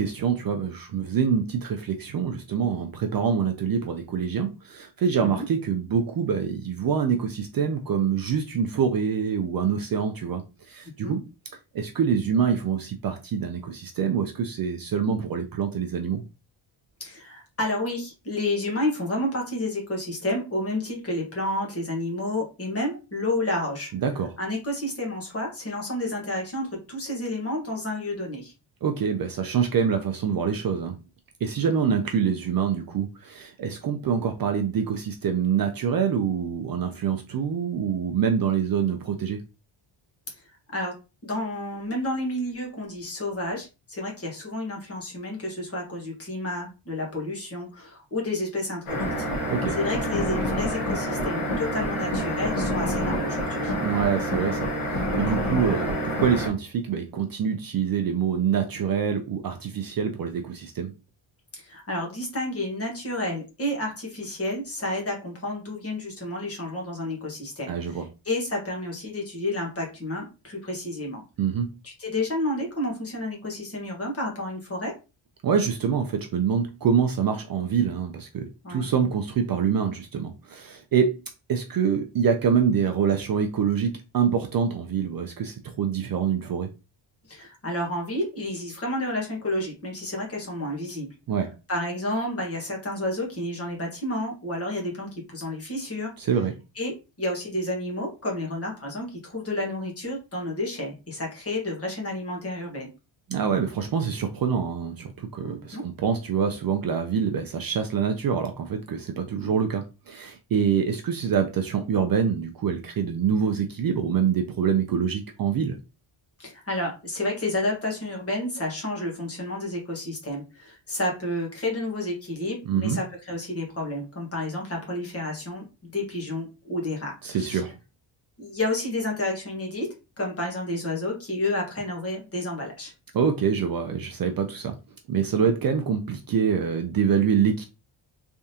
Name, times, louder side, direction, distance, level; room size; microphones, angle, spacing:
voice 1, 0.0-10.4 10.7-11.2 11.7-16.2 24.0-24.3 28.8-31.0 31.4-39.4 49.5-49.8 53.8-60.9 67.7-68.1 71.4-71.7 75.4-81.2 81.5-86.7 91.3-91.5 96.2-96.5 103.3-115.8 122.7-123.0 127.2-127.7 133.1-134.8 135.1-137.6, right 7 dB, 45° right, 0.4 m, -25 dB
voice 2, 17.0-23.9 24.4-28.5 31.6-32.0 40.4-40.9 41.2-53.7 61.6-71.2 71.8-74.9 78.6-78.8 87.3-91.1 91.7-96.1 96.7-102.9 105.4-105.8 109.3-109.5 116.4-127.6 128.4-129.9 130.2-132.9 135.4-135.5, left 1 dB, 30° left, 1.4 m, -30 dB
sound 1, 48.9-56.5, equal, 75° left, 1.7 m, -27 dB
3.5 x 3.5 x 2.8 m
wide cardioid pair, 175°, 50 cm